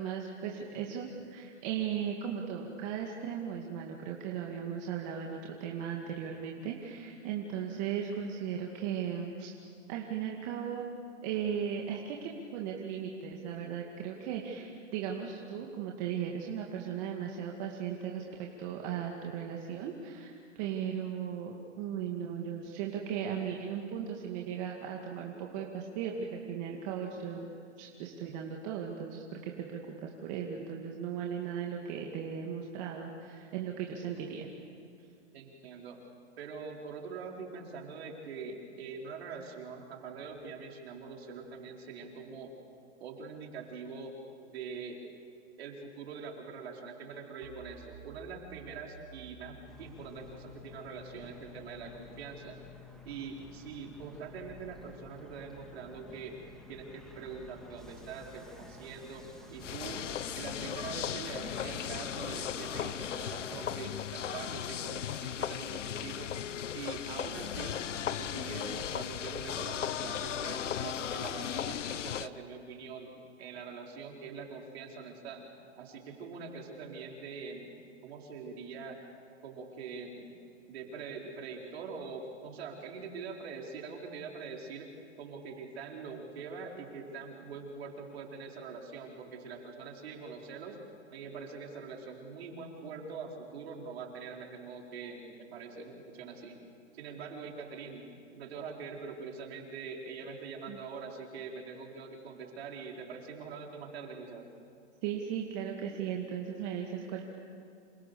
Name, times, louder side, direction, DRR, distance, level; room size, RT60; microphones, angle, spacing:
voice 1, 0.0-9.5 9.9-10.9 11.2-27.5 27.8-34.5 100.7-100.8 105.0-107.2, right 8 dB, 35° right, 0 dB, 2.3 m, -37 dB
voice 2, 35.3-36.0 36.4-42.5 43.0-44.1 44.4-45.1 45.6-52.6 53.0-56.4 56.7-60.0 60.3-66.3 66.7-67.8 68.2-73.1 73.4-77.7 78.0-79.0 79.4-80.3 80.7-84.9 85.2-90.8 91.1-96.6 96.9-98.1 98.4-104.5, right 5 dB, 60° right, 1 dB, 4.6 m, -44 dB
sound 1, 40.3-40.9 47.4-50.4, right 5 dB, 90° right, 2.6 m, -54 dB
sound 2, 49.7-63.6, left 2 dB, ahead, 2.1 m, -51 dB
sound 3, 59.6-72.3, left 9 dB, 85° left, 1.0 m, -36 dB
29.5 x 27.5 x 7.0 m, 2.4 s
hypercardioid pair, 145°, 36 cm